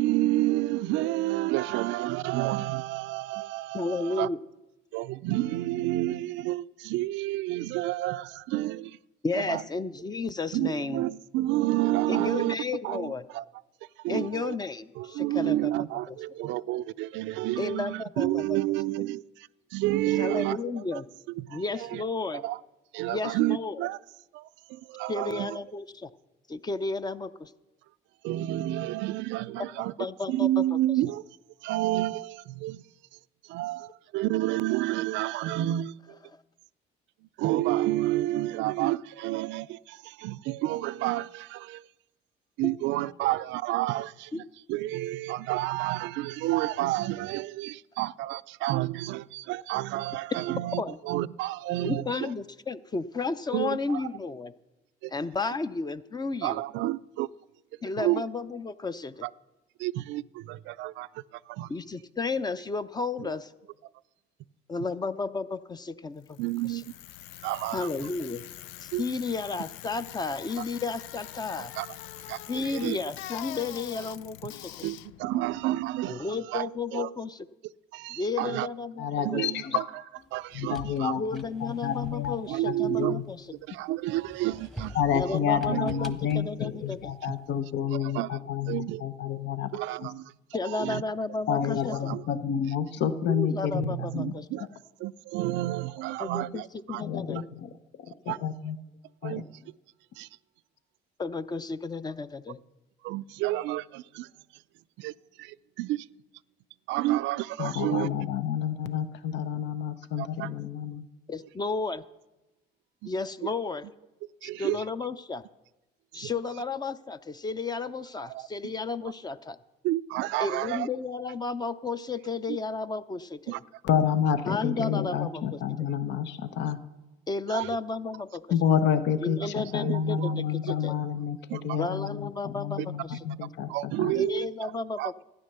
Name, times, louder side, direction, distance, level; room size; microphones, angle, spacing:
voice 1, 0.0-4.3 4.9-9.0 9.3-9.6 10.5-12.6 12.8-13.4 14.0-14.5 15.0-20.6 20.9-21.0 21.4-22.0 22.4-22.6 22.9-24.0 24.3-25.6 28.2-29.9 30.3-31.2 31.6-32.8 33.4-36.2 37.4-41.9 42.6-44.4 44.7-52.3 53.5-54.0 55.0-55.1 56.4-57.3 58.0-58.2 59.2-59.3 59.8-61.7 63.2-63.3 66.4-66.9 67.4-68.1 68.9-69.0 70.6-70.7 71.8-71.9 72.3-73.0 74.8-77.1 77.9-78.7 79.2-79.8 80.3-81.2 82.5-83.2 83.7-85.0 85.7-86.2 87.3-87.4 87.9-88.4 88.7-89.0 89.7-90.3 90.6-91.0 91.9-92.2 93.7-94.7 95.0-97.0 98.3-98.4 99.2-99.4 100.2-100.3 103.0-104.3 105.0-105.1 105.4-106.1 106.9-108.1 110.2-110.5 113.0-113.1 114.4-114.8 116.1-116.3 118.3-118.5 119.8-120.9 122.5-122.6 123.5-123.6 127.5-127.8 129.8-130.3 131.5-131.8 132.8-132.9 133.7-134.7 135.0-135.1, right 16 dB, 75° right, 0.4 m, -30 dB
voice 2, 3.7-4.4 9.2-11.0 12.1-13.2 14.1-15.7 16.1-16.2 17.6-18.6 20.1-21.1 21.5-22.4 23.1-23.8 25.1-26.1 26.5-27.5 30.0-30.6 42.6-42.8 44.3-44.4 50.8-51.0 51.8-54.5 55.1-56.6 57.8-59.3 61.7-63.5 64.7-66.4 66.6-66.8 67.7-68.4 68.8-71.7 72.5-74.9 76.1-77.5 78.1-79.4 81.2-83.4 85.1-87.1 90.5-92.0 93.3-94.7 96.2-96.6 96.9-97.4 101.2-102.6 111.3-112.0 113.0-113.8 114.4-115.4 116.1-119.6 120.4-123.6 124.5-125.4 127.3-128.4 129.2-131.0 131.8-133.3 134.1-135.2, left 3 dB, 20° left, 0.6 m, -33 dB
Bicycle, 66.3-76.3, left 13 dB, 85° left, 0.4 m, -44 dB
voice 3, 79.0-79.8 80.5-82.4 82.6-83.2 84.9-89.7 90.0-90.1 91.5-94.3 97.0-97.7 98.0-98.8 99.2-99.4 107.6-111.1 123.8-126.8 128.5-134.1, left 8 dB, 70° left, 0.8 m, -29 dB
sound 1, 80.3-83.6 84.1-87.5, right 2 dB, ahead, 1.0 m, -47 dB
12.5 x 10.0 x 6.8 m
cardioid pair, 95°, 19 cm